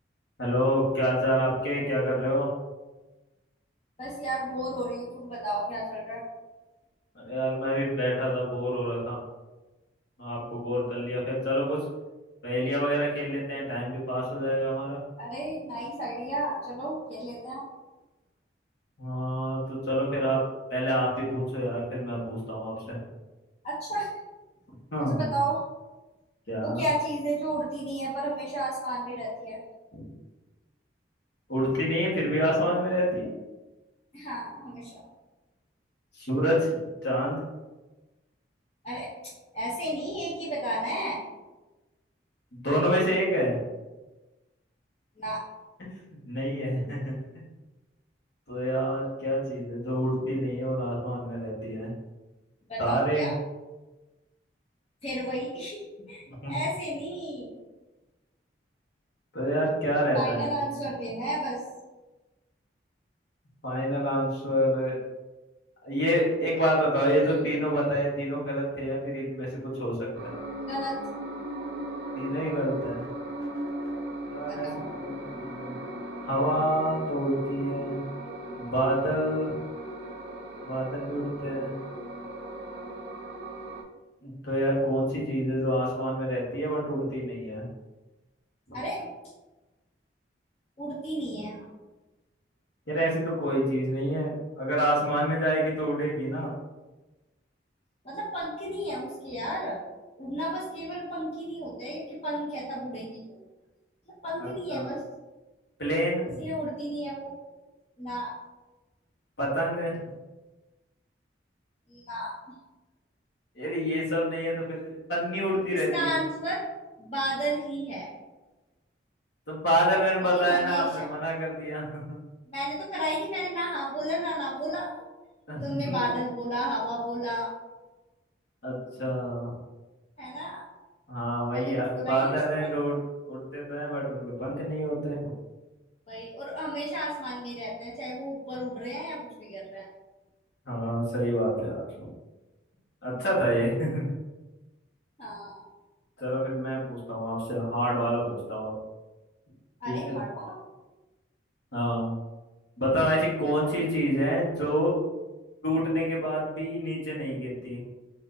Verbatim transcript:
Hello. क्या हाल चाल आपके, क्या कर रहे हो? बस यार बोर हो रही हूँ। तुम बताओ क्या चल रहा है। अरे यार, मैं भी बैठा था, बोर हो रहा था। आपको बोर कर लिया, फिर चलो कुछ पहेलियां वगैरह खेल लेते हैं, टाइम भी पास हो जाएगा हमारा। अरे नाइस आइडिया, चलो खेल लेते हैं। हाँ तो चलो फिर, आप पहले आप ही पूछो यार, फिर मैं पूछता हूँ आपसे। अच्छा, मुझे हाँ। बताओ। क्या? वो क्या चीज है जो उड़ती नहीं है पर हमेशा आसमान में रहती है? उड़ती नहीं है फिर भी आसमान में रहती है? हाँ, हमेशा। सूरज? चांद? अरे ऐसे नहीं, एक ही बताना है। दोनों में से एक है? ना। नहीं है? तो यार क्या चीज है जो उड़ती नहीं है और आसमान में रहती है? बताओ तारे? क्या। फिर वही। ऐसे नहीं। तो यार क्या रहता है? फाइनल आंसर देना है बस। Final answer? ये एक बात बताओ, ये जो हम्म। तीनों बताए तीनों गलत थे या फिर इनमें से कुछ हो सकता है? गलत। तीनों ही गलत है? यार ऐसा बताओ। क्या चीज है? हवा तो उड़ती है। बादल? बादल भी उड़ते हैं। तो यार कौन सी चीज है जो आसमान में रहती है बट उड़ती नहीं है? अरे उड़ती नहीं है। यार ऐसी तो कोई चीज नहीं है। अगर आसमान में जाएगी तो उड़ेगी ना। मतलब पंख नहीं है उसके यार। उड़ना बस केवल पंख ही नहीं होते हैं, कि पंख है तब उड़ेगी वो। मतलब पंख नहीं है अच्छा। बस। प्लेन? इसलिए उड़ती नहीं है वो। ना। पतंग? ना। यार ये सब नहीं है तो फिर पन्नी उड़ती इसका रहती है? आंसर बादल ही है। तो बादल मैंने वो बताया ना, आपने हमेशा। मना कर दिया। मैंने तो कराई नहीं, मैंने ना हाँ बोला ना ना बोला। तुमने बादल बोला, हवा बोला। अच्छा। है ना। हाँ वही मैंने यार, दोहराई है बादल है उसमें। जो उड़, उड़ते तो हैं बट उनके पंख नहीं होते। वही, और हमेशा आसमान में ही रहते हैं, चाहे वो ऊपर उड़ रहे हैं या कुछ भी कर रहे हैं। हाँ सही बात है यार। अच्छा था ये। हाँ। चलो फिर मैं पूछता हूँ आपसे, हार्ड वाला पूछता हूँ अब। अरे ठीक है। हार्ड वाला। हाँ। बताओ, ऐसी कौन सी चीज है जो टूटने के बाद भी नीचे नहीं गिरती?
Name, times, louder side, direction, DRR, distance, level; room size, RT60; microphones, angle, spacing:
voice 1, 0.4-2.5 7.1-9.2 10.2-11.9 12.4-15.0 19.0-20.4 20.7-23.1 24.9-25.2 26.5-26.8 29.9-30.1 31.5-33.3 36.2-37.4 42.5-43.6 46.3-47.1 48.5-51.9 52.8-53.3 56.3-56.5 59.3-60.5 63.6-64.9 65.8-70.3 72.1-73.0 74.3-75.7 76.2-78.0 78.6-79.6 80.6-81.7 84.2-87.6 88.7-88.8 92.9-96.5 104.4-105.0 105.8-106.5 109.4-110.1 113.5-116.1 119.5-122.2 125.5-126.0 128.6-129.5 131.1-133.0 133.3-135.3 140.7-142.1 143.0-144.1 146.2-148.8 149.8-150.2 151.7-152.1 152.8-155.0 155.6-157.8, equal, 70° left, -5 dB, 1.3 m, -28 dB
voice 2, 4.0-6.2 15.2-17.6 23.6-24.1 25.1-25.6 26.6-29.6 34.1-35.0 38.8-39.1 39.5-41.2 45.2-45.4 52.7-53.3 55.0-57.5 60.1-61.6 67.2-67.5 70.7-71.0 74.5-75.0 88.7-89.0 90.8-91.7 98.0-99.8 100.2-103.4 104.1-105.0 106.4-107.3 108.0-108.3 111.9-112.3 115.9-116.6 117.0-118.1 120.3-121.1 122.5-124.9 125.6-127.5 130.2-130.8 131.5-132.7 136.1-139.9 145.2-145.7 149.8-150.6 153.6-153.7, right 1 dB, 35° left, -7 dB, 0.7 m, -33 dB
sound 1, 70.1-83.8, right 1 dB, 65° right, 0.5 m, -37 dB
2.7 x 2.7 x 3.6 m, 1.1 s
head